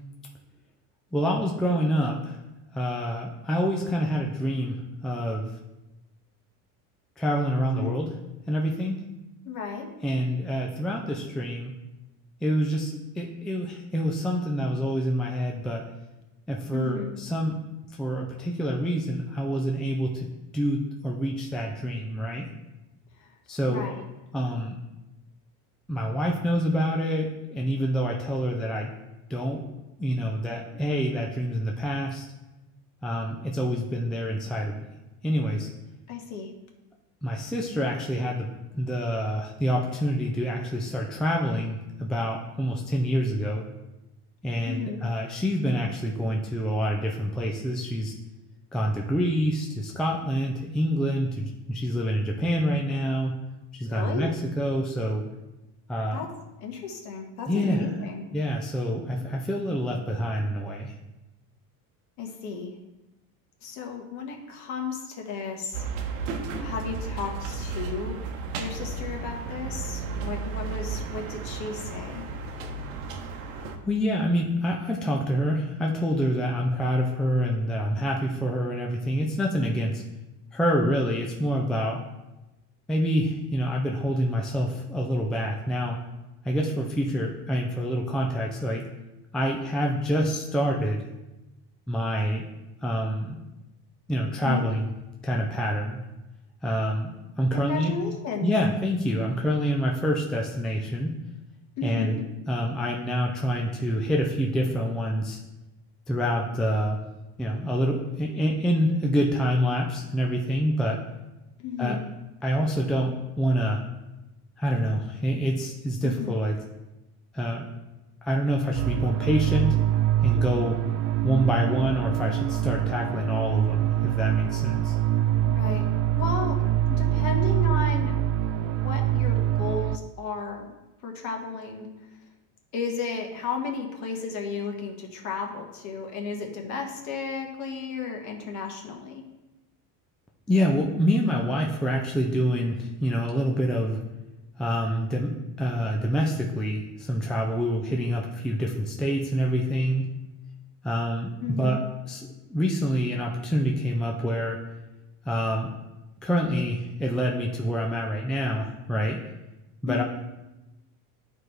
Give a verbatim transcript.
Well, I was growing up, uh, I always kind of had a dream of traveling around the world and everything. Right. And uh, throughout this dream, it was just it, it it was something that was always in my head, but and for Mm-hmm. some for a particular reason, I wasn't able to do or reach that dream, right? So, Right. um, my wife knows about it, and even though I tell her that I don't, you know, that hey, that dream's in the past, um, it's always been there inside of me. Anyways, I see. my sister actually had the the the opportunity to actually start traveling about almost ten years ago, and Mm-hmm. uh, she's been actually going to a lot of different places. She's gone to Greece, to Scotland, to England. To, she's living in Japan right now. She's gone to Really? Mexico. So, uh, That's interesting. That's yeah, amazing. yeah. So I, I feel a little left behind in a way. I see. So when it comes to this, have you talked to your sister about this? What what was what did she say? Well, yeah. I mean, I, I've talked to her. I've told her that I'm proud of her and that I'm happy for her and everything. It's nothing against her, really. It's more about maybe, you know, I've been holding myself a little back. Now, I guess for future, I mean, for a little context, like I have just started my, um, you know, traveling kind of pattern. Um, I'm currently, Congratulations. yeah, thank you. I'm currently in my first destination, Mm-hmm. and um, I'm now trying to hit a few different ones throughout the, you know, a little in, in a good time lapse and everything. But uh, Mm-hmm. I also don't want to. I don't know. It, it's it's difficult. Like uh, I don't know if I should be more patient and go one by one, or if I should start tackling all of them. If that makes sense. Right. Well, depending on what your goals are for traveling, is it how many places are you looking to travel to? And is it domestically or internationally? Yeah, well, me and my wife were actually doing, you know, a little bit of um, dom- uh, domestically some travel. We were hitting up a few different states and everything. Um, Mm-hmm. but s- recently, an opportunity came up where um, currently it led me to where I'm at right now, right? But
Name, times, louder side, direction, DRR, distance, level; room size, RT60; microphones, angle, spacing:
voice 1, 1.1-2.4 2.7-5.5 7.2-8.1 8.5-9.0 10.0-11.7 12.4-15.8 16.5-17.6 18.0-22.5 23.5-23.9 24.3-24.8 25.9-28.9 29.3-29.7 30.0-32.3 33.0-34.8 35.2-35.7 37.2-38.5 38.7-43.6 44.4-48.2 48.7-53.4 53.7-55.2 55.9-56.3 57.5-57.9 58.3-60.9 73.8-80.0 80.5-82.0 82.9-86.0 86.4-88.8 89.3-91.0 91.9-92.5 92.8-93.4 94.1-94.9 95.2-96.0 96.6-97.1 97.4-97.9 98.4-101.1 101.8-102.2 102.5-105.4 106.1-107.0 107.4-111.0 111.8-112.0 112.4-113.8 114.6-116.6 117.3-117.7 118.2-119.7 120.2-120.8 121.2-125.0 140.5-144.0 144.6-150.1 150.8-151.8 152.1-154.6 155.3-155.7 156.2-159.2 159.8-160.0, equal, ahead, -1 dB, 0.3 m, -27 dB
voice 2, 9.4-9.9 16.7-17.1 23.2-23.3 23.6-24.0 36.1-36.5 44.6-45.0 53.8-54.3 56.1-56.3 56.6-58.3 62.2-62.7 63.6-65.8 66.6-68.2 68.6-72.2 94.4-94.7 97.5-98.5 101.8-102.2 111.6-112.0 116.0-116.4 125.4-126.6 126.9-128.1 128.6-130.7 131.0-131.9 132.7-139.2 151.4-151.8 159.9-160.0, left 5 dB, 50° left, 2 dB, 1.4 m, -33 dB
sound 1, 65.7-73.8, right 4 dB, 80° right, 1.0 m, -34 dB
sound 2, 118.7-130.0, right 12 dB, 65° right, 0.6 m, -24 dB
11.0 x 4.6 x 3.2 m, 1.0 s
cardioid pair, 150°, 37 cm